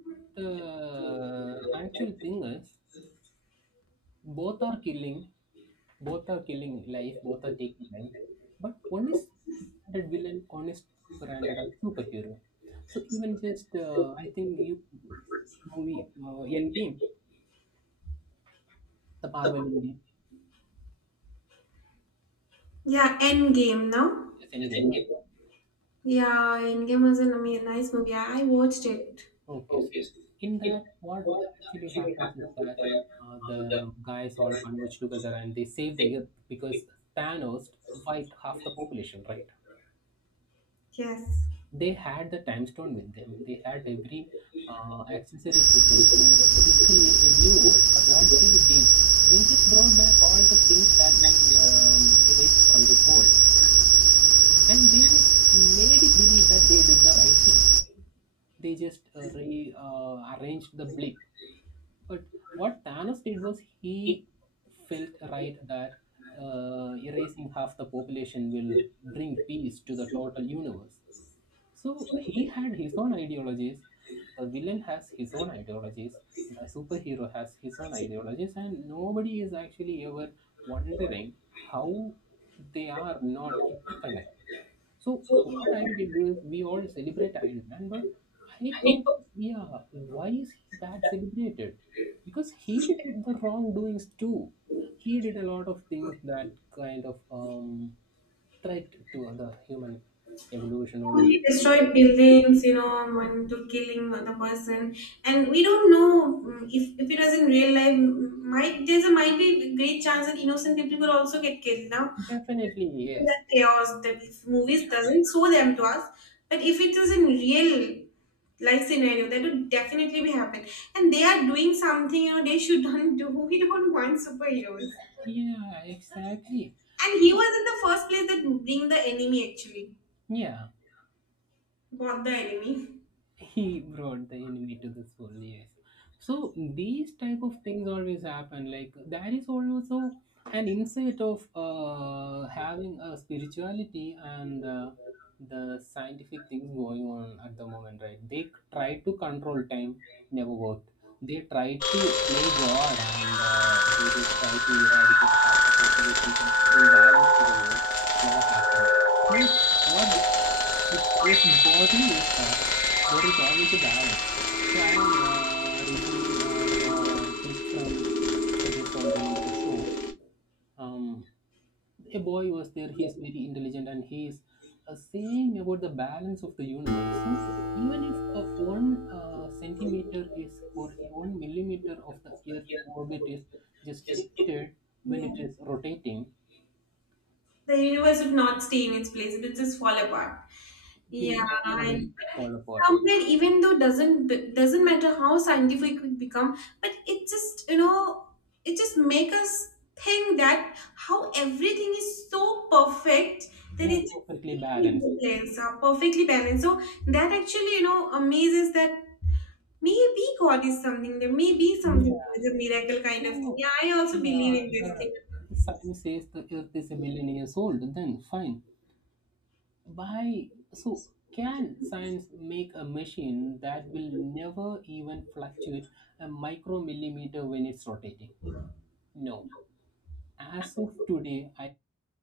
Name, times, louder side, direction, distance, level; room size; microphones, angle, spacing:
voice 1, 0.4-2.6 4.2-5.3 6.0-8.1 8.6-9.2 9.9-10.8 11.2-12.4 12.7-14.7 15.1-15.2 15.6-17.0 19.2-19.9 24.5-25.0 29.5-29.8 30.4-31.3 31.7-32.8 33.2-36.2 36.5-36.8 37.2-37.6 37.9-39.4 41.7-48.9 49.3-53.3 54.7-55.3 55.5-57.6 58.6-61.1 62.1-62.2 62.6-64.2 64.8-65.9 66.3-68.8 69.1-70.9 71.8-73.8 74.4-76.1 76.5-80.3 80.7-81.3 81.6-82.1 82.6-83.5 83.9-84.2 85.0-85.3 85.6-88.1 88.5-89.0 89.4-90.5 90.8-91.7 92.3-94.5 95.0-97.9 98.6-100.0 100.5-101.3 101.6-101.7 112.2-113.2 114.9-115.0 124.9-127.0 127.2-127.4 130.3-130.7 133.4-140.1 140.5-144.9 145.4-148.5 148.7-150.0 150.3-150.8 151.2-157.8 158.2-158.9 159.3-160.2 160.9-162.6 163.1-164.2 164.7-168.1 168.6-169.9 170.8-171.3 172.0-174.3 174.9-177.4 177.7-180.5 180.8-183.4 183.8-184.0 184.5-184.7 185.1-186.3 191.2-192.0 192.4-192.8 203.8-205.0 211.8-212.4 213.2-213.6 214.1-215.0 215.7-218.6 219.9-221.0 221.3-228.3 229.1-229.4 230.4-231.7, right 2 dB, 25° right, 0.4 m, -34 dB
voice 2, 1.0-2.1 7.4-7.5 8.1-8.2 11.4-11.6 13.9-14.0 15.3-15.4 19.6-19.7 22.8-24.3 24.7-25.2 26.0-29.2 29.7-30.1 30.6-30.7 31.2-32.5 32.8-33.0 33.4-33.8 34.4-34.9 36.0-36.1 41.0-41.4 44.5-44.8 45.1-45.2 45.4-45.5 45.9-46.4 48.1-48.4 53.5-53.7 60.9-61.0 65.4-65.5 67.1-67.3 68.7-68.8 70.1-70.2 72.1-72.5 74.1-74.2 75.3-75.4 80.9-81.0 83.5-84.2 84.5-84.6 85.3-86.0 88.7-89.0 92.0-92.1 92.8-92.9 94.7-94.8 96.0-96.1 100.3-100.4 101.0-112.2 113.1-118.1 118.6-124.9 127.0-129.9 131.9-133.0 144.4-144.7 160.1-160.2 167.0-167.1 169.8-169.9 173.0-173.1 179.8-179.9 181.0-181.1 182.7-182.8 184.1-184.5 185.0-185.4 187.7-190.8 191.1-192.4 192.8-198.2 198.6-199.7 200.0-204.1 204.7-209.1 209.8-215.2 224.1-224.2 225.6-225.7 228.4-228.7 229.5-229.6, equal, 80° left, 1.3 m, -24 dB
sound 1, 45.5-57.8, right 10 dB, 80° right, 0.5 m, -17 dB
sound 2, 151.8-170.1, left 2 dB, 40° left, 0.9 m, -23 dB
Acoustic guitar, 176.9-181.7, left 2 dB, 65° left, 1.9 m, -35 dB
3.7 x 2.8 x 2.2 m
head